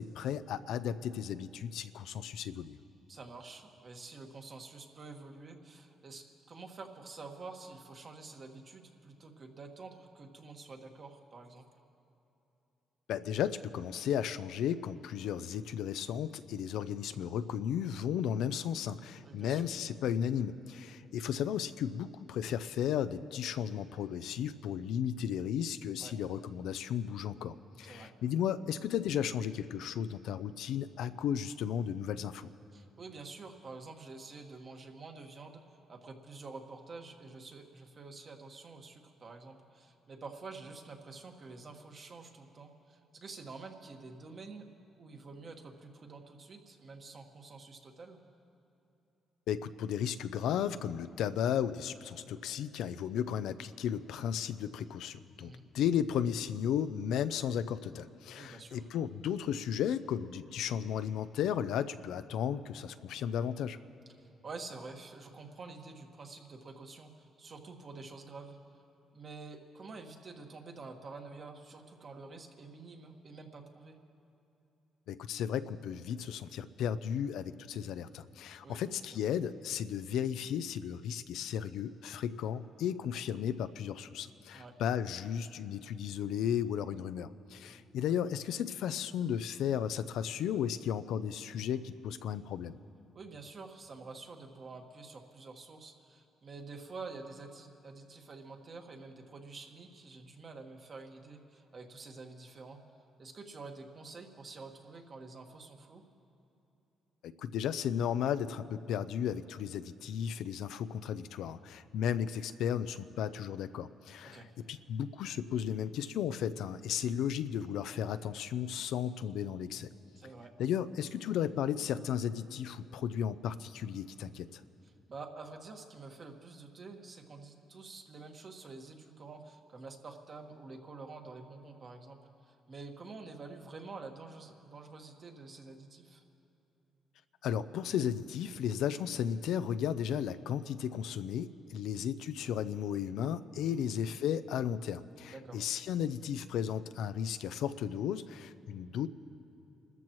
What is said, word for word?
prêt à adapter tes habitudes si le consensus évolue. Ça marche. Et si le consensus peut évoluer, est-ce comment faire pour savoir s'il faut changer ses habitudes plutôt que d'attendre que tout le monde soit d'accord, par exemple? Bah déjà, tu peux commencer à changer quand plusieurs études récentes et des organismes reconnus vont dans le même sens, hein, Oui, bien même sûr. si c'est pas unanime. Et il faut savoir aussi que beaucoup préfèrent faire des petits changements progressifs pour limiter les risques si Ouais, les recommandations bougent encore. c'est vrai. Mais dis-moi, est-ce que tu as déjà changé quelque chose dans ta routine à cause justement de nouvelles infos? Oui, bien sûr. Par exemple, j'ai essayé de manger moins de viande après plusieurs reportages et je, sais- je fais aussi attention au sucre, par exemple. Mais parfois, j'ai juste l'impression que les infos changent tout le temps. Est-ce que c'est normal qu'il y ait des domaines où il vaut mieux être plus prudent tout de suite, même sans consensus total? Bah, écoute, pour des risques graves comme le tabac ou des substances toxiques, hein, il vaut mieux quand même appliquer le principe de précaution. Donc Mhm. dès les premiers signaux, même sans accord total. Oui, bien Et sûr. pour d'autres sujets, comme des petits changements alimentaires, là, tu peux attendre que ça se confirme davantage. Ouais, c'est vrai. Je comprends l'idée du principe de précaution, surtout pour des choses graves. Mais comment éviter de tomber dans la paranoïa, surtout quand le risque est minime et même pas prouvé? Bah, écoute, c'est vrai qu'on peut vite se sentir perdu avec toutes ces alertes, hein. En Oui, fait, ce qui aide, c'est de vérifier si le risque est sérieux, fréquent et confirmé par plusieurs sources. ouais. Pas juste une étude isolée ou alors une rumeur. Et d'ailleurs, est-ce que cette façon de faire, ça te rassure ou est-ce qu'il y a encore des sujets qui te posent quand même problème? Oui, bien sûr, ça me rassure de pouvoir appuyer sur plusieurs sources. Mais des fois, il y a des addi- additifs alimentaires et même des produits chimiques. J'ai du mal à me faire une idée avec tous ces avis différents. Est-ce que tu aurais des conseils pour s'y retrouver quand les infos sont floues? Bah, écoute, déjà, c'est normal d'être un peu perdu avec tous les additifs et les infos contradictoires, hein. Même les experts ne sont pas toujours d'accord. Ok, Et puis, beaucoup se posent les mêmes questions, en fait, hein, et c'est logique de vouloir faire attention sans tomber dans l'excès. c'est vrai. D'ailleurs, est-ce que tu voudrais parler de certains additifs ou produits en particulier qui t'inquiètent? Bah, à vrai dire, ce qui me fait le plus douter, c'est qu'on dit tous les mêmes choses sur les édulcorants, comme l'aspartame ou les colorants dans les bonbons, par exemple. Mais comment on évalue vraiment la dangereuse- dangerosité de ces additifs? Alors, pour ces additifs, les agences sanitaires regardent déjà la quantité consommée, les études sur animaux et humains et les effets à long terme. Et D'accord. si un additif présente un risque à forte dose, une dose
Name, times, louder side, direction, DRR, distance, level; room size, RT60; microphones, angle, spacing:
voice 1, 0.0-2.8 13.1-32.5 49.5-63.8 75.1-92.8 107.2-119.9 120.6-124.6 137.4-149.1, left 9 dB, 85° left, 12 dB, 0.5 m, -34 dB
voice 2, 3.1-11.6 19.2-19.6 26.0-26.1 27.9-28.1 32.7-35.6 35.9-44.7 45.0-48.2 55.4-55.6 58.3-58.8 64.2-68.6 69.1-74.0 78.6-79.2 84.5-84.7 93.1-102.8 103.2-106.0 114.2-114.5 120.2-120.5 125.1-132.2 132.5-136.2 143.6-143.9 145.3-145.7, right 3 dB, 45° right, 3 dB, 1.6 m, -48 dB
29.5 x 13.5 x 3.1 m, 2.9 s
cardioid pair, 90°, 0 cm